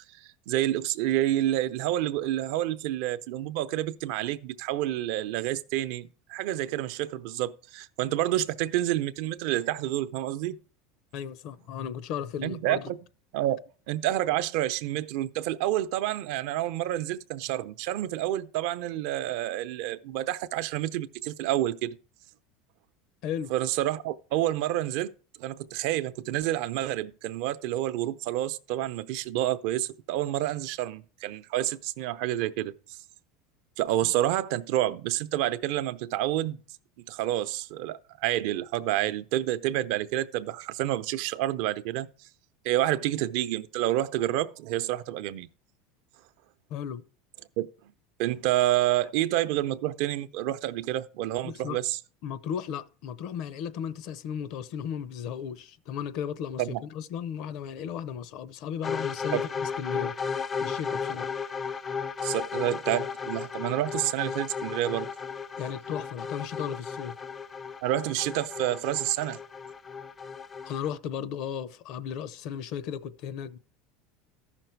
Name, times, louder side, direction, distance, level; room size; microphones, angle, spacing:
voice 1, 0.5-10.6 12.4-13.0 13.3-13.6 13.9-22.0 23.5-25.1 25.4-32.7 33.8-36.6 37.1-42.1 42.6-45.5 47.6-47.7 48.2-52.0 56.6-56.8 59.3-59.4 62.2-65.1 67.8-69.4, right 14 dB, 70° right, 0.6 m, -28 dB
voice 2, 11.1-12.9 23.2-23.5 46.7-47.0 51.4-51.8 52.2-60.2 60.6-61.3 65.6-67.2 70.6-73.6, left 8 dB, 60° left, 0.7 m, -35 dB
sound 1, 58.8-70.9, left 6 dB, 20° left, 0.4 m, -34 dB
13.5 x 5.9 x 4.6 m
supercardioid pair, 125°, 0 cm